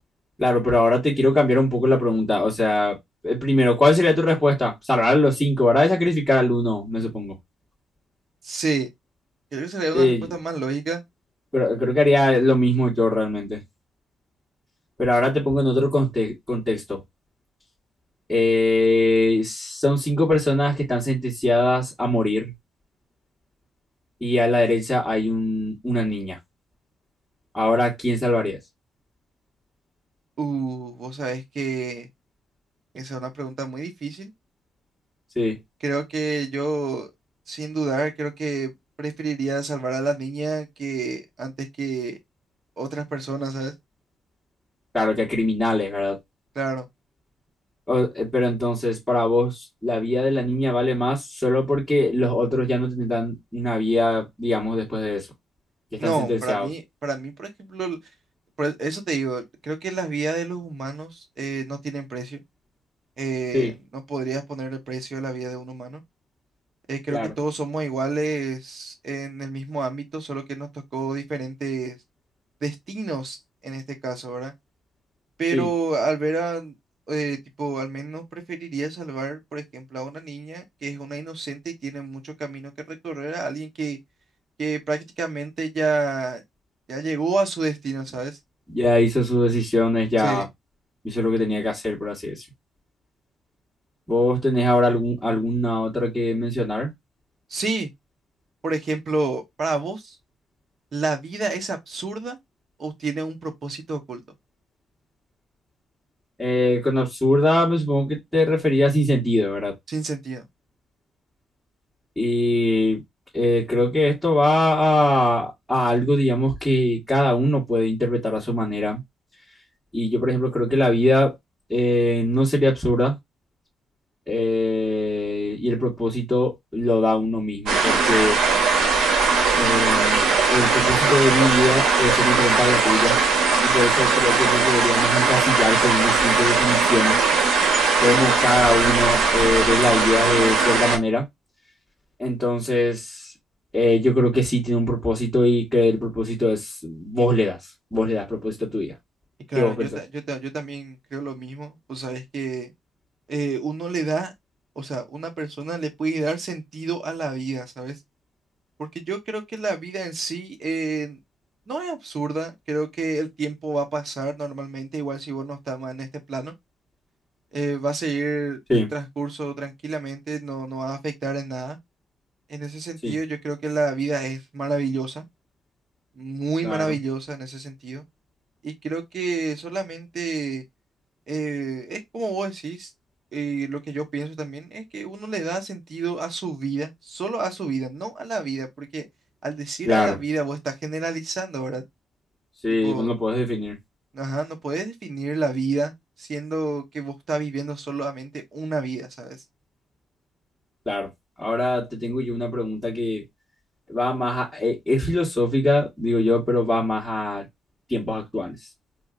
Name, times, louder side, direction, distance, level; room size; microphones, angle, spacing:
voice 1, 0.4-3.0 3.2-7.3 9.9-10.3 11.5-13.6 15.0-17.0 18.3-22.5 24.2-26.4 27.5-28.6 35.3-35.6 44.9-46.2 47.9-55.3 55.9-56.7 63.5-63.7 67.1-67.3 75.5-75.7 88.7-90.4 91.0-92.4 94.1-96.9 106.4-109.7 112.2-113.0 113.3-119.0 119.9-121.3 121.7-123.2 124.3-128.4 129.6-133.2 133.6-137.1 138.0-141.3 142.2-143.3 143.7-147.6 147.9-148.9 149.5-149.9 168.7-168.9 173.0-173.1 176.6-176.9 189.8-190.2 192.6-193.8 200.9-201.1 201.4-203.2 203.9-207.4 207.9-208.5, left 1 dB, ahead, 1.4 m, -21 dB
voice 2, 8.4-8.9 9.5-11.0 30.4-32.1 32.9-34.3 35.8-37.1 37.5-38.7 39.0-42.2 42.8-43.7 46.5-46.9 56.0-58.0 58.6-62.4 63.2-66.0 66.9-72.0 72.6-73.4 73.6-74.5 75.4-76.7 77.1-84.0 84.6-86.4 86.9-88.4 90.2-90.4 97.5-97.9 98.6-100.2 100.9-102.4 102.8-104.2 109.9-110.5 149.5-152.7 153.3-154.3 154.8-158.0 158.8-161.2 161.7-166.5 167.5-171.8 172.5-175.2 176.2-178.0 178.6-180.6 181.3-182.9 183.3-189.1 189.4-191.8 192.8-193.1 194.1-195.9 196.2-199.4, right 3 dB, 50° right, 1.1 m, -29 dB
sound 1, 127.7-141.0, right 4 dB, 80° right, 1.1 m, -19 dB
4.5 x 2.6 x 2.5 m
cardioid pair, 90°, 0 cm